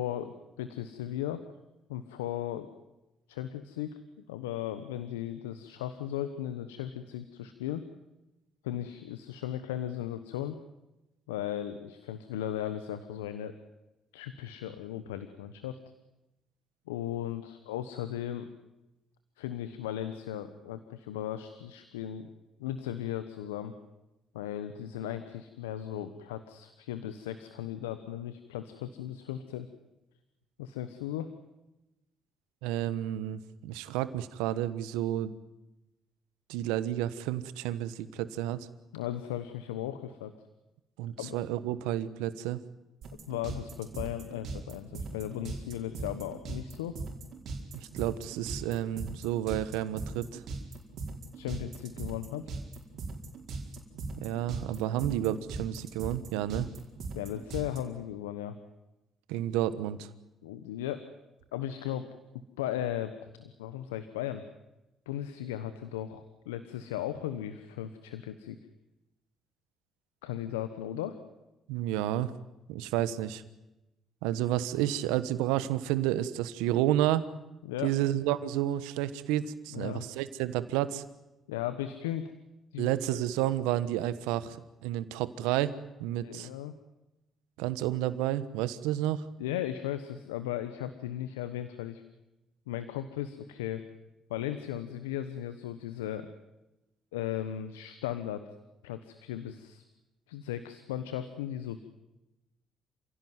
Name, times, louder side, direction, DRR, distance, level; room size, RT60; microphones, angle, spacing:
voice 1, 0.0-1.4 1.9-2.7 3.3-4.0 4.3-7.8 8.6-10.6 11.3-13.6 14.1-15.8 16.9-18.5 19.4-22.3 22.6-23.7 24.3-29.7 30.6-31.3 38.9-40.3 41.2-41.4 43.3-46.9 51.3-52.5 57.1-58.6 60.4-61.0 61.5-62.1 62.6-64.4 65.1-68.6 70.2-71.2 77.6-77.9 79.7-80.1 81.5-82.3 82.7-83.2 86.2-86.7 89.4-92.0 92.7-93.9 94.3-96.3 97.1-98.5 98.8-99.8 100.3-101.8, left 11 dB, 90° left, 11 dB, 1.1 m, -36 dB
voice 2, 32.6-35.3 36.5-38.7 41.0-42.6 47.7-50.4 54.2-56.7 59.3-60.1 71.7-72.3 72.7-73.4 74.2-77.2 77.8-81.0 82.8-84.6 84.8-85.7 86.0-86.5 87.6-89.2, right 13 dB, 80° right, 15 dB, 1.2 m, -30 dB
sound 1, 43.0-57.8, right 3 dB, 65° right, 4.7 m, -39 dB
28.5 x 16.5 x 9.5 m, 0.98 s
hypercardioid pair, 50°, 0 cm